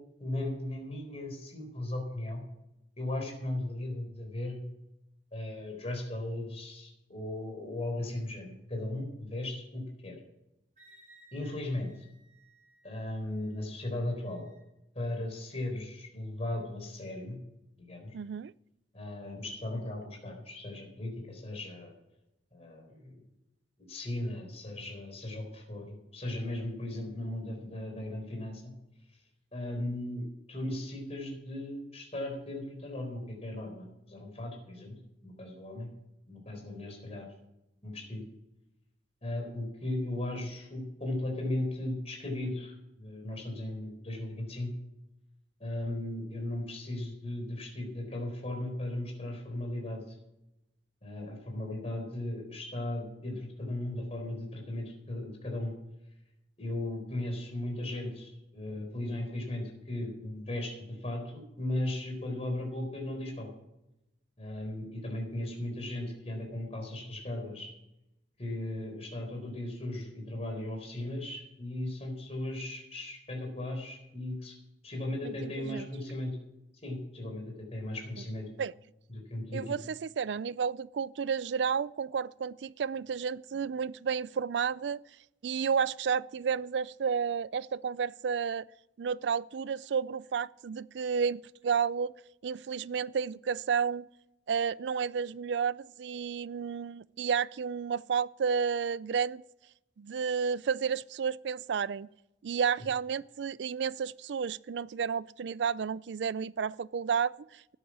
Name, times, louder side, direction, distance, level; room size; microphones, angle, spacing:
voice 1, 0.2-2.4 3.0-4.6 5.3-10.1 11.3-11.9 12.8-14.5 14.9-17.4 17.9-18.2 18.9-21.9 22.5-23.2 23.9-28.7 29.5-34.9 35.2-35.9 36.3-37.3 37.8-38.2 39.2-44.7 45.6-50.0 51.0-55.7 56.6-63.5 64.4-67.7 68.4-74.5 74.8-76.3 76.8-78.5 79.1-79.6, left 1 dB, 35° left, 4.3 m, -37 dB
Wind instrument woodwind instrument, 10.8-14.6, right 1 dB, 40° right, 6.5 m, -62 dB
voice 2, 18.1-18.5 75.2-75.9 78.6-78.7 79.5-85.0 85.4-88.7 89.0-92.1 92.4-94.1 94.5-99.4 100.0-102.1 102.4-107.8, right 6 dB, 65° right, 0.4 m, -31 dB
13.5 x 10.0 x 6.3 m
head